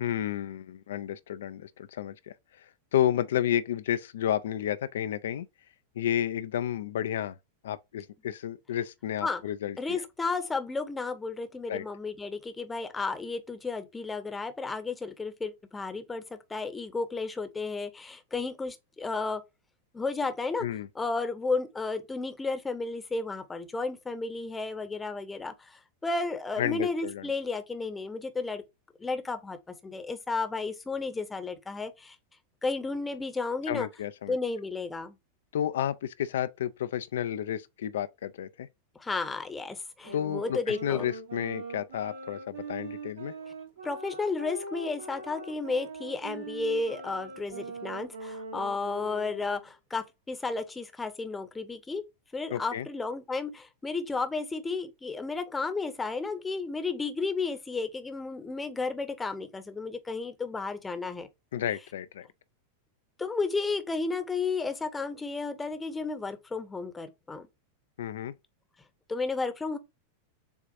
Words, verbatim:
हुँ, understood, understood, समझ गया। तो मतलब ये कि रिस्क जो आपने लिया था कहीं न कहीं, ये एकदम बढ़िया आप इस इस रिस्क ने हाँ, आपको रिज़ल्ट दिया। रिस्क था, सब लोग ना बोल रहे थे मेरे राइट। मम्मी-डैडी के कि भाई आ ये तुझे अभी लग रहा है पर आगे चलकर फिर भारी पड़ सकता है, ईगो क्लैश होते हैं, कहीं कुछ अ, हो जाता है ना हुँ, और वो अ, तू न्यूक्लियर फैमिली से वहाँ पर जॉइंट फैमिली है वगैरह-वगैरह। पर अ, मैंने अंडरस्टूड, रिस्क ले लिया कि नहीं, नहीं मुझे तो लड़ लड़का बहुत पसंद है, ऐसा भाई सोने जैसा लड़का है, कहीं ढूँढने भी जाऊँगी ना समझ गया, समझ तो नहीं गया। मिलेगा। तो आप इसके साथ प्रोफ़ेशनल रिस्क की बात कर रहे थे। हाँ, यस तो वो तो प्रोफ़ेशनल देखो रिस्क में क्या था आप थोड़ा-सा बताएँ डिटेल में? प्रोफेशनल रिस्क में ऐसा था कि मैं थी एमबीए ट्रेजरी फिनांस और काफ़ी साल अच्छी खासी नौकरी भी की। फिर ओके, आफ्टर लॉन्ग टाइम मेरी जॉब ऐसी थी कि मेरा काम ऐसा है ना कि मेरी डिग्री भी ऐसी है क्योंकि मु- मैं घर बैठे काम नहीं कर सकती, मुझे कहीं तो बाहर जाना है। Right, right, right. तो मुझे कहीं ना कहीं ऐसा काम चाहिए होता था कि जो मैं वर्क फ्रॉम होम कर पाऊँ। हुँ, हुँ। तो मैंने वर्क फ्रॉम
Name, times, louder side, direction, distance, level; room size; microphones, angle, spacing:
voice 1, 0.0-2.2 2.6-2.7 2.9-5.5 6.0-7.4 7.6-10.0 11.7-11.8 20.6-20.9 26.6-27.3 33.7-34.4 35.5-38.7 40.1-43.3 52.5-52.9 61.5-62.3 68.0-68.3, left 10 dB, 60° left, 0.4 m, -31 dB
voice 2, 9.8-19.4 19.9-20.7 20.9-28.6 29.0-32.2 32.6-33.9 34.3-35.2 38.9-41.0 43.8-52.0 52.3-61.3 63.2-67.5 69.1-69.8, left 3 dB, 10° left, 0.9 m, -33 dB
sound 1, 40.0-49.7, right 2 dB, 65° right, 2.4 m, -41 dB
6.9 x 2.4 x 2.5 m
figure-of-eight pair, 90°, 0 cm